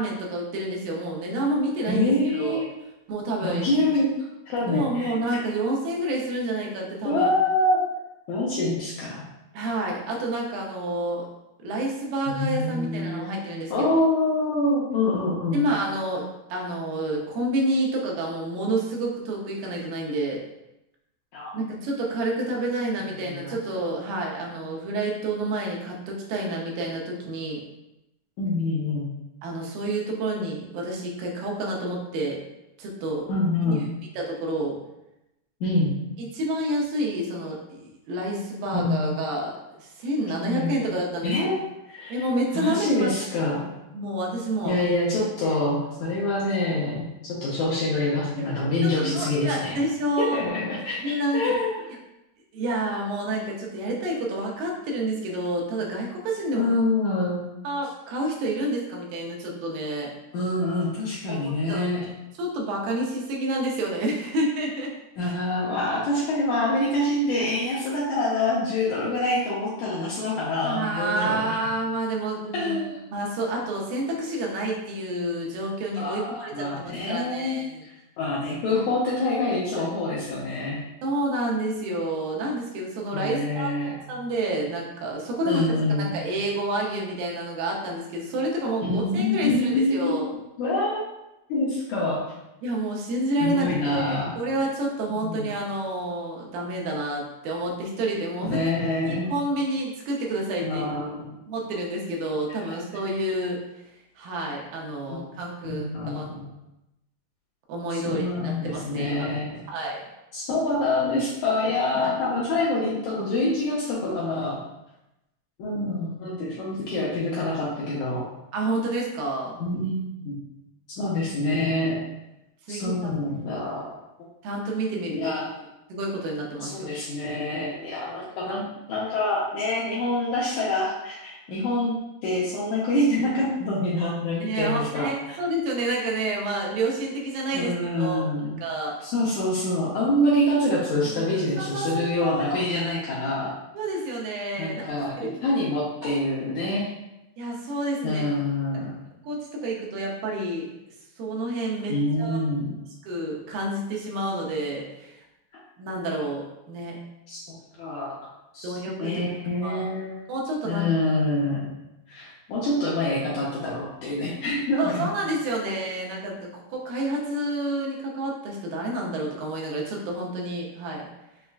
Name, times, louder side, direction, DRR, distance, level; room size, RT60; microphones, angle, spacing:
voice 1, 0.0-2.0 2.4-2.6 3.1-3.7 4.7-7.3 9.5-11.3 11.6-13.9 15.5-20.4 21.5-27.6 29.4-32.4 32.8-33.3 33.6-33.8 34.2-34.8 36.2-41.3 42.1-43.1 43.9-44.8 48.3-48.4 48.8-50.4 51.0-51.6 52.5-56.7 57.6-60.1 61.3-61.9 62.4-64.9 65.2-65.3 70.6-72.7 73.1-77.8 78.7-78.8 79.4-79.5 79.8-79.9 81.0-85.6 86.0-90.3 92.6-98.6 99.1-100.9 101.5-103.6 104.2-106.3 107.7-109.3 109.7-110.0 111.9-112.1 118.5-119.6 121.0-121.1 122.7-123.1 124.4-125.2 125.9-126.9 134.4-138.2 138.6-139.0 141.1-142.6 143.7-144.9 145.2-145.3 146.0-146.1 147.4-148.2 149.2-150.7 151.2-152.5 153.0-155.2 155.8-157.0 158.6-159.3 159.6-159.9 160.3-161.2 164.8-171.1, right 1 dB, 90° right, -1 dB, 2.5 m, -29 dB
voice 2, 1.9-2.7 3.4-4.1 4.5-5.2 7.0-7.8 8.3-9.2 12.3-13.3 13.7-15.6 21.3-21.5 23.2-23.5 28.4-29.1 33.3-33.9 35.6-35.9 38.7-39.1 40.4-40.8 41.2-41.6 41.9-42.2 42.5-43.6 44.6-49.8 50.2-51.0 51.3-51.9 56.5-57.4 60.3-62.0 65.2-71.6 72.5-73.0 76.0-80.8 83.1-84.0 85.4-86.2 88.8-90.2 90.6-91.0 91.5-92.2 93.4-94.3 95.2-95.5 98.4-99.3 100.6-101.3 105.6-106.5 107.9-109.6 110.3-114.6 115.6-118.2 119.6-120.4 121.0-122.0 122.7-123.8 125.1-125.5 126.6-131.9 132.2-135.4 137.5-138.6 139.0-143.5 144.6-146.9 148.0-148.9 151.9-152.7 157.3-157.4 157.8-158.1 158.5-158.7 159.0-160.3 160.6-161.7 162.1-165.1, left 2 dB, 80° left, -6 dB, 1.7 m, -26 dB
6.0 x 2.3 x 2.3 m, 0.92 s
omnidirectional pair, 4.0 m